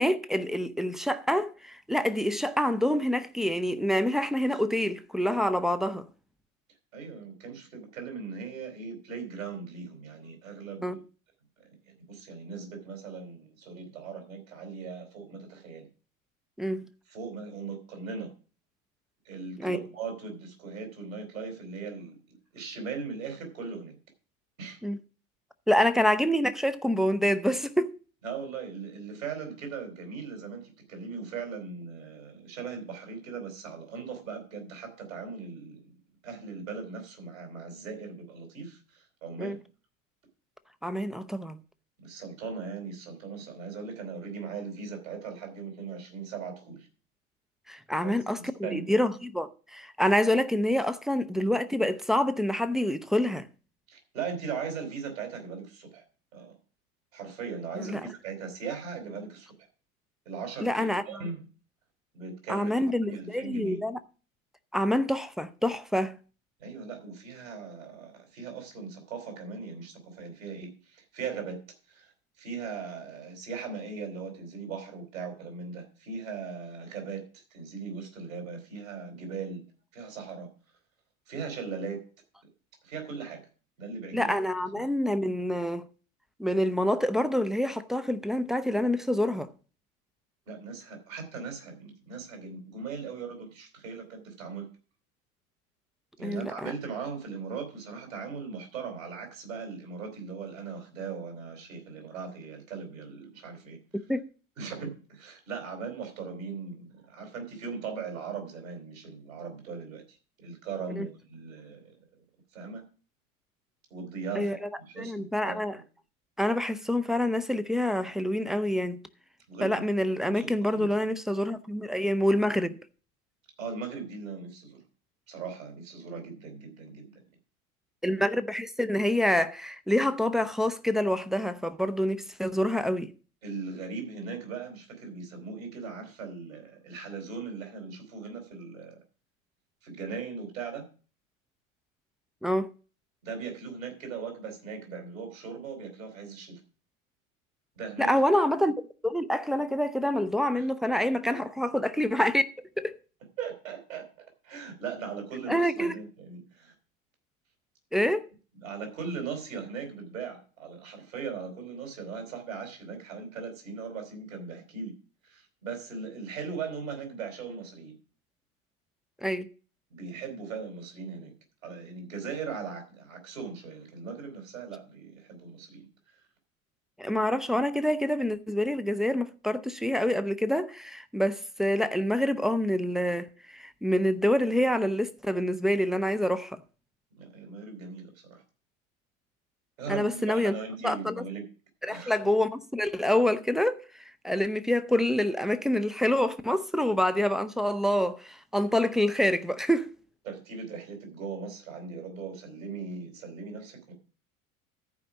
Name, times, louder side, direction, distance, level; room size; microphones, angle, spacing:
voice 1, 0.0-6.1 10.8-11.0 16.6-16.9 19.6-19.8 24.8-25.0 25.7-27.9 39.4-39.6 40.8-41.6 47.7-53.5 57.8-58.0 60.6-61.3 62.5-64.0 64.7-66.2 84.1-85.9 86.4-89.5 96.2-96.7 104.1-104.3 111.0-111.1 114.3-114.6 115.0-115.8 116.4-119.0 119.6-122.8 128.0-133.1 142.4-142.7 148.0-148.7 149.0-152.4 152.8-152.9 155.5-155.9 157.9-158.2 169.2-169.5 177.0-186.6 189.9-190.6 190.8-191.2 191.8-199.9, left 1 dB, ahead, 0.4 m, -27 dB
voice 2, 6.9-11.0 11.6-11.7 12.0-15.9 17.1-18.3 19.3-24.0 24.6-24.8 25.9-26.0 28.2-35.9 36.2-39.6 42.0-46.9 48.0-48.9 53.9-56.0 56.3-56.5 57.1-59.5 60.3-61.4 62.1-62.7 63.1-63.8 66.6-71.6 71.9-79.6 79.9-80.5 81.3-82.0 82.8-83.4 83.8-84.3 84.7-84.9 90.5-94.7 96.2-103.8 104.6-112.0 112.5-112.8 113.9-115.8 119.5-119.9 120.2-120.9 123.6-124.8 125.3-127.2 133.4-139.0 139.8-140.9 143.2-146.6 147.7-148.1 150.5-150.7 153.4-154.0 154.4-156.7 158.6-164.9 165.2-168.0 169.9-171.3 171.6-176.2 187.2-188.4 189.8-191.5 191.9-192.2 200.3-203.9, right 5 dB, 70° right, 4.1 m, -39 dB
14.0 x 5.1 x 6.1 m
figure-of-eight pair, 75°, 42 cm